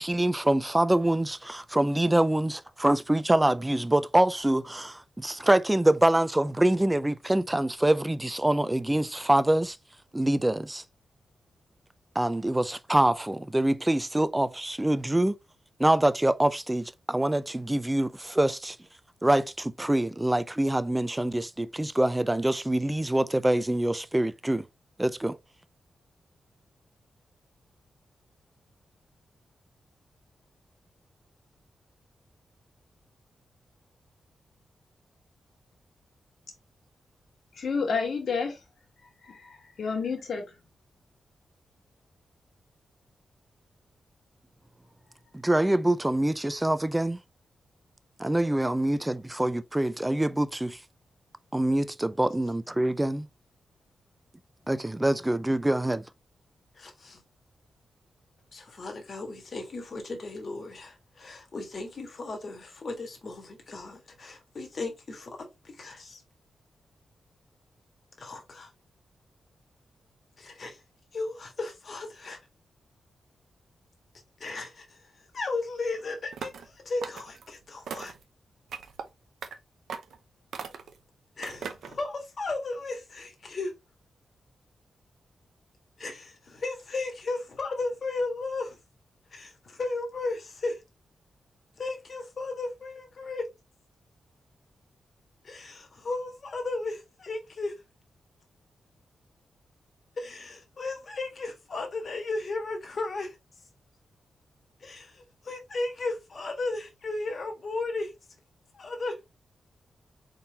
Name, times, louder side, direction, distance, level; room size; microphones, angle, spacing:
voice 1, 0.0-9.8 10.1-10.8 12.2-15.3 15.8-18.8 19.2-24.6 25.0-25.4 45.4-47.2 48.2-50.8 51.5-53.3 54.7-56.0, right 1 dB, 10° right, 0.4 m, -25 dB
voice 2, 37.5-38.6 39.2-40.5, left 5 dB, 65° left, 1.6 m, -30 dB
voice 3, 56.7-57.2 58.5-66.2 68.2-68.7 70.4-70.8 71.1-72.4 74.4-75.0 75.3-78.1 81.4-83.7 86.0-88.8 89.3-90.8 91.8-93.5 95.4-97.7 100.2-103.4 104.8-108.1 108.7-109.1, left 3 dB, 45° left, 1.4 m, -35 dB
sound 1, 76.3-76.7 77.0-77.5 77.9-78.2 78.7-79.1 79.4-79.6 79.9-80.2 80.5-81.0 81.4-82.0, right 6 dB, 90° right, 0.6 m, -38 dB
4.2 x 3.7 x 2.8 m
wide cardioid pair, 120°, 0 cm